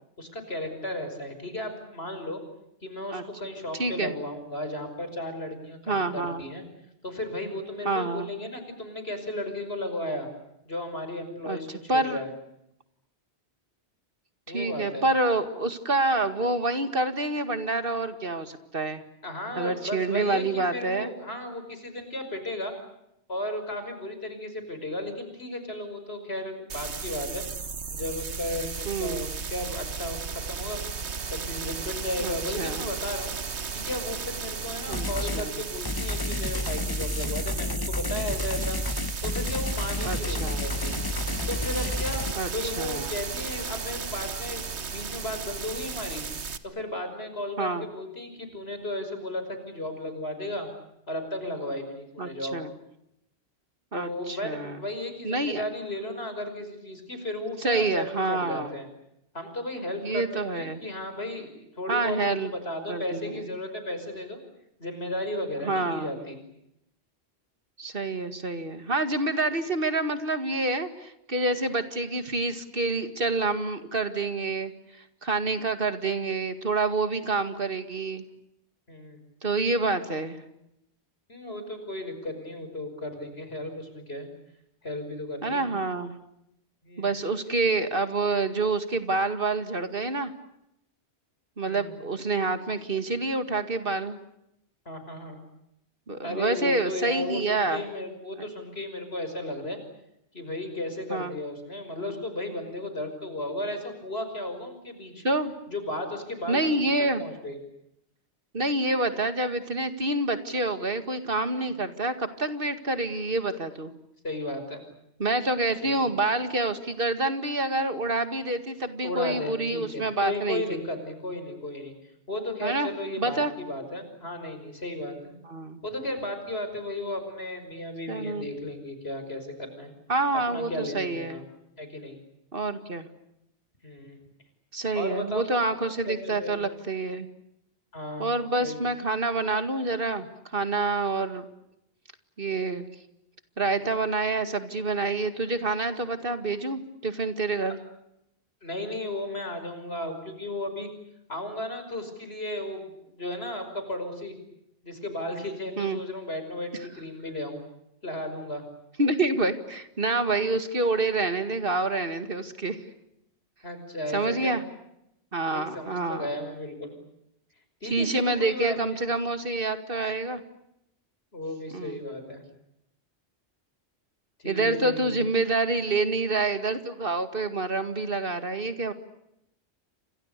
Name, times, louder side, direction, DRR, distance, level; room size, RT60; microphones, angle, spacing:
voice 1, 0.2-2.4 2.8-6.6 7.0-10.3 10.6-12.3 14.5-15.1 19.2-22.7 23.3-27.5 27.9-30.8 31.3-33.3 33.7-38.8 39.2-41.0 41.4-46.2 46.6-50.7 51.1-52.6 53.9-58.9 59.3-64.4 64.8-66.4 78.9-79.2 81.3-84.3 84.8-85.7 86.8-87.1 91.6-92.0 94.9-95.4 96.2-99.8 100.3-105.2 105.7-107.6 114.2-114.8 115.8-116.1 119.0-121.9 122.3-125.4 125.8-129.9 130.5-131.4 131.8-132.2 133.8-134.2 134.9-135.4 135.8-136.6 137.9-138.8 148.6-150.9 151.3-154.4 154.8-157.6 158.0-158.6 163.6-164.6 165.5-167.0 167.8-169.0 171.3-172.4 174.4-175.1, left 1 dB, 65° left, 8 dB, 5.8 m, -34 dB
voice 2, 3.8-4.1 5.9-6.4 7.8-8.3 11.4-11.6 11.9-12.2 14.5-19.0 19.6-21.1 28.9-29.3 32.2-32.9 34.9-35.5 40.0-40.6 42.4-43.1 47.6-47.9 52.2-52.7 53.9-54.8 55.2-55.6 57.6-58.7 60.0-60.8 61.9-62.5 62.9-63.5 65.6-66.2 67.8-74.7 75.2-78.3 79.4-80.4 85.4-86.1 87.0-90.3 91.6-94.2 96.1-97.8 101.1-101.3 105.2-105.5 106.5-107.2 108.5-113.9 115.2-120.9 122.6-122.9 123.2-123.5 125.5-125.8 128.1-128.5 130.1-131.4 132.5-133.1 134.7-137.3 138.2-141.4 142.4-142.8 143.6-147.8 155.8-156.0 159.0-162.8 164.1-164.6 165.3-166.3 167.9-170.4 171.7-172.0 174.4-178.9, right 2 dB, 55° right, 9 dB, 2.3 m, -27 dB
sound 1, 26.7-46.6, right 5 dB, 80° right, 1.7 m, -35 dB
sound 2, 34.9-35.5 35.8-42.3, left 2 dB, 20° left, 1.1 m, -31 dB
29.5 x 26.5 x 6.8 m, 0.81 s
omnidirectional pair, 1.1 m